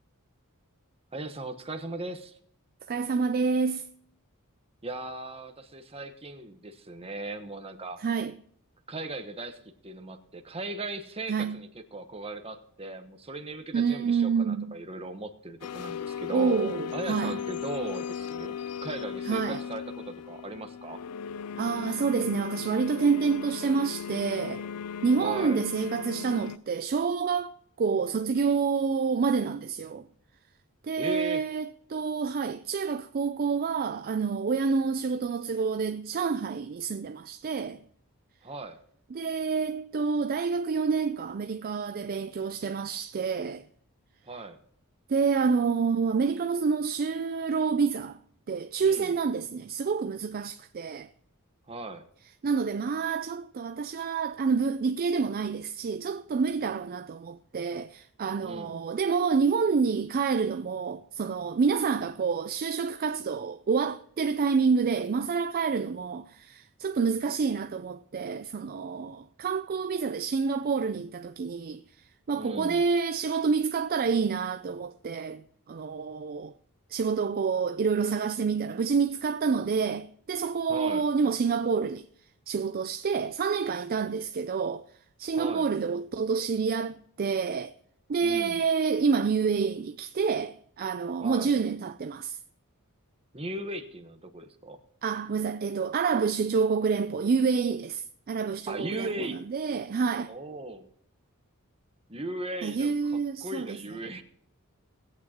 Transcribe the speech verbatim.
あやさんお疲れ様です。お疲れ様です。いやー、私最近ですね、もうなんか、はい。海外が大好きっていうのもあって、海外生活にはい。結構憧れがあって、もうそれに向けうた準備しようかなとーん。かいろいろ思ってるところなんですけど、おー、あやさんってはどうです海外でい。生活されはい。たこととかありますか？ああ、そうですね。私割と転々としてまして、日本ではい。生活したのって小学校卒業までなんですよ。で、ええっと、はい。中学高校は、あの、親の仕事の都合で上海に住んでまして、ー、はで、えっと、大学よねんかんアメリカで勉強してまして、い。はで、あの、アメリカのその就労ビザってい。抽選なんうん。ですね。すごく難しくて。はなので、まあ、ちょっと私は、あの、ぶ理系でもないですし、ちょっと無理だろうなと思って、あい。うん。の、でも、日本に帰るのも、その、皆さんがこう、就職活動終わってるタイミングで、今更帰るのも、ちょっと難しいなと思って、その、観光ビザでシンガポールに行った時に、まあ、うここん。で仕事見つかったらいいなと思って、あの、仕事をこう、いろいろ探してみたら、無事見つかったので、で、そこはにもシンガポールに仕事をしてさんねんかんいたんですけど、シンい。ガポールでは夫と知り合って、い。うん。で、今ニューエイに来て、あの、もう10は年経ってます。い。ニューウェイっていうのはどこですか？あ、ごめんなさい。えっと、アラブ首長国連邦、ユーエーイー です。アラブ首長あ、国連邦なん ユーエーイー。で、はい。おー、ユーエーイー なんかかっ U、こいいな、そうですね。ユーエーイー。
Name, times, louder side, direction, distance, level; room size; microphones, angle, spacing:
voice 1, 1.1-2.4 4.8-8.0 8.9-16.6 16.9-18.6 18.8-21.0 25.2-25.6 31.0-31.4 38.4-38.8 44.2-44.6 48.8-49.1 51.7-52.0 58.4-58.8 72.3-72.8 80.7-81.0 85.3-85.7 88.2-88.6 91.2-91.5 93.3-94.8 98.7-99.5 100.3-100.9 102.1-104.2, right 2 dB, 25° right, 1.1 m, -38 dB
voice 2, 2.9-3.9 8.0-8.3 11.3-11.6 13.7-14.7 16.3-17.4 19.3-19.6 21.6-24.7 25.0-27.5 27.8-30.1 30.8-37.8 39.1-43.6 45.1-48.2 48.5-51.1 52.4-76.5 76.9-82.0 82.5-84.9 85.2-87.7 88.1-92.4 95.0-100.3 102.6-103.8, right 5 dB, 45° right, 0.4 m, -28 dB
sound 1, 15.6-26.6, left 7 dB, 85° left, 0.5 m, -37 dB
19.5 x 8.6 x 2.9 m
head